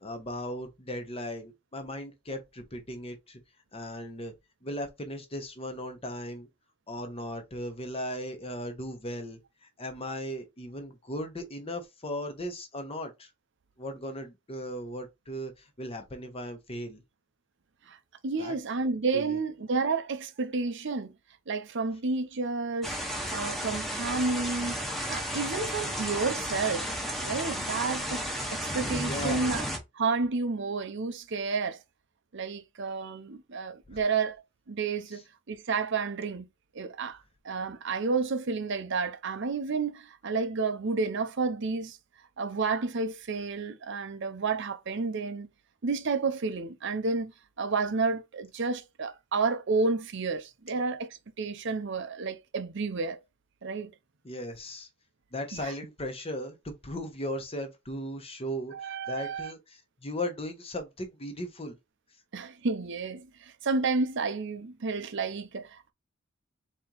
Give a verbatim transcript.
about deadline. My mind kept repeating it, and uh, will I finish this one on time or not? Uh, will I uh, do well? Am I even good enough for this or not? What gonna uh, what uh, will happen if I fail? That Yes, and feeling. then there are expectation like from teachers, uh, from family, even from yourself, right? That ex- Yeah, expectation haunt you more, you scares. Like um, uh, there are days we sat wondering. If, uh, um, I also feeling like that. Am I even uh, like uh, good enough for this? Uh, what if I fail? And uh, what happened then? This type of feeling, and then uh, was not just uh, our own fears. There are expectation who are, like everywhere, right? yes. That silent pressure to prove yourself, to show that uh, you are doing something meaningful. Yes, sometimes I felt like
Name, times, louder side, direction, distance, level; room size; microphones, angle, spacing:
voice 1, 0.0-3.4 3.7-4.3 4.6-6.5 6.9-13.3 13.8-17.0 18.4-18.6 19.1-19.4 29.0-29.4 33.9-34.0 35.1-35.2 54.2-54.9 55.3-61.8, equal, 30° left, 1.0 m, -37 dB
voice 2, 18.2-21.1 21.5-23.0 23.3-26.9 27.2-28.2 28.5-29.6 29.9-31.8 32.3-34.4 34.7-35.2 35.5-36.5 36.7-42.0 42.4-45.5 45.8-47.3 47.6-53.2 53.6-53.9 55.5-55.7 58.7-59.5 62.3-65.9, right 4 dB, 60° right, 0.7 m, -31 dB
sound 1, 22.8-29.8, equal, ahead, 1.1 m, -33 dB
4.3 x 3.0 x 3.8 m
head